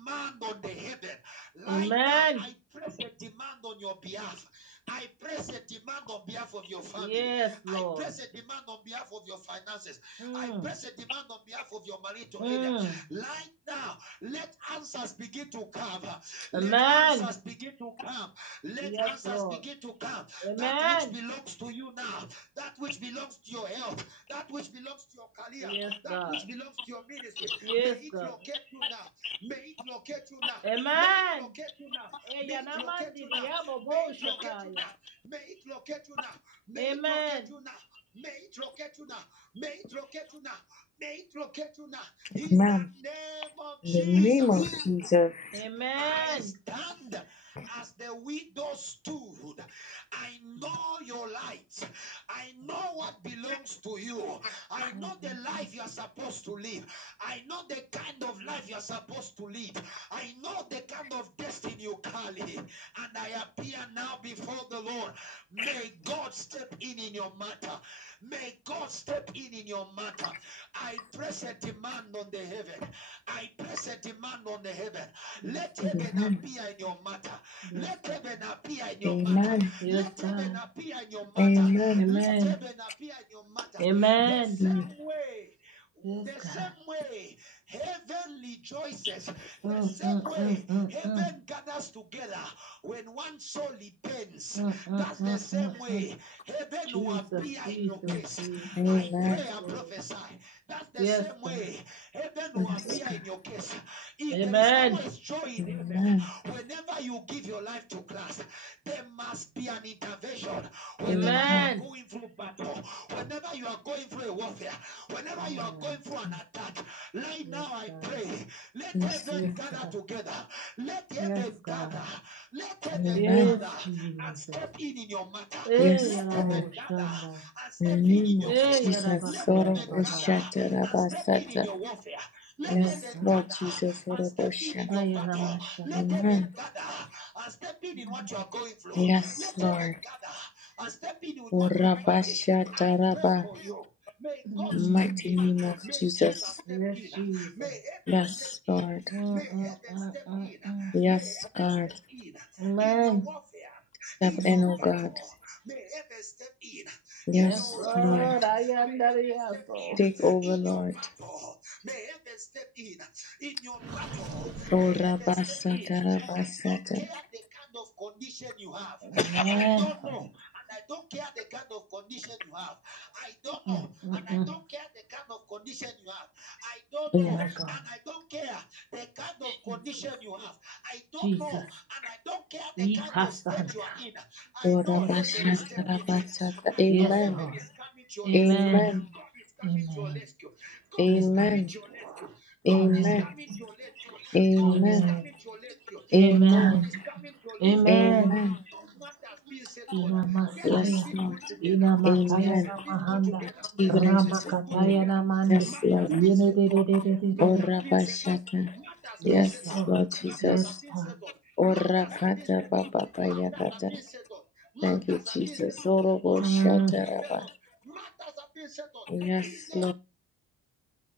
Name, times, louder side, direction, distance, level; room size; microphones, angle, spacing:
voice 1, 0.0-4.4 4.9-11.2 11.5-24.0 24.3-25.7 26.0-29.1 29.4-30.6 30.9-32.1 32.4-33.5 33.9-34.9 35.3-36.3 36.7-37.8 38.2-39.2 39.6-40.6 41.0-42.1 42.4-44.7 46.0-47.2 47.7-85.5 86.2-87.3 87.7-90.6 90.9-132.3 132.6-140.5 140.8-142.3 142.7-143.8 144.2-144.7 145.0-148.8 149.1-151.7 152.1-152.4 152.8-167.2 167.5-173.9 174.3-175.4 175.7-187.5 187.8-189.3 189.6-189.7 190.0-190.2 190.6-192.0 192.7-193.9 194.3-197.7 198.4-200.1 200.6-201.4 201.6-201.9 202.4-202.5 202.8-203.5 203.8-204.1 204.5-205.1 205.6-206.8 207.3-208.4 208.8-209.8 210.2-211.3 211.6-212.8 213.2-214.4 214.8-215.6 216.2-217.5 217.9-219.0 219.4-219.9, right 2 dB, 25° right, 2.4 m, -41 dB
voice 2, 1.7-2.4 7.0-8.1 10.2-10.7 12.4-13.0 16.5-17.3 18.8-19.6 20.4-21.2 25.6-26.4 27.6-28.3 30.6-31.4 32.2-34.2 34.4-34.8 36.8-37.5 45.5-46.5 54.9-55.6 75.4-75.6 77.6-77.9 79.8-80.6 82.0-82.6 83.8-84.6 86.0-86.7 89.6-91.3 94.5-96.0 96.9-98.1 98.4-99.9 101.0-101.7 102.8-103.0 104.3-105.0 111.0-111.8 115.4-115.9 117.5-117.6 117.9-118.1 119.3-119.5 119.8-119.9 121.2-122.0 123.1-124.6 125.6-127.4 128.4-130.2 132.6-133.3 134.9-136.0 138.0-138.2 144.5-145.2 146.7-147.7 149.1-150.9 152.6-153.2 154.3-154.6 157.4-160.0 169.0-170.1 173.7-174.5 177.3-177.8 179.4-179.8 181.2-181.6 182.8-184.0 184.9-185.1 185.4-185.9 186.9-187.6 188.2-188.9 189.6-190.2 191.1-191.6 192.0-192.3 192.6-193.3 194.0-194.3 194.6-195.2 196.1-196.9 197.6-198.4 199.9-201.1 201.6-203.4 203.9-205.7 206.1-207.6 209.2-210.0 210.4-210.6 210.9-211.1 216.4-216.9, right 8 dB, 80° right, 1.4 m, -28 dB
voice 3, 42.5-42.8 43.8-45.7 53.5-53.6 54.8-54.9 65.6-65.8 75.8-76.4 79.0-79.7 81.4-82.1 84.6-84.9 90.2-90.3 98.1-98.2 98.8-99.4 102.6-103.2 105.6-106.3 111.1-111.7 116.2-116.4 118.9-119.5 122.9-123.5 125.8-126.1 126.3-126.6 127.8-128.6 128.8-131.7 132.7-132.9 133.2-134.9 135.9-136.5 139.0-139.9 141.5-143.4 144.7-146.5 148.1-149.0 150.9-152.0 154.2-155.1 157.3-158.4 160.0-160.9 164.7-167.0 169.2-169.7 177.1-177.5 184.6-187.4 188.3-189.0 191.0-191.7 192.6-193.2 194.3-195.1 196.1-196.8 197.9-198.6 199.9-200.0 200.6-201.5 202.0-202.7 203.4-203.5 203.8-204.4 204.7-205.0 205.5-206.2 207.4-208.8 209.2-210.8 211.6-213.9 214.8-217.5 219.1-219.9, left 4 dB, 25° left, 0.7 m, -26 dB
Gurgling, 163.7-165.9, right 3 dB, 50° right, 2.1 m, -42 dB
12.0 x 4.8 x 2.7 m
cardioid pair, 90°, 30 cm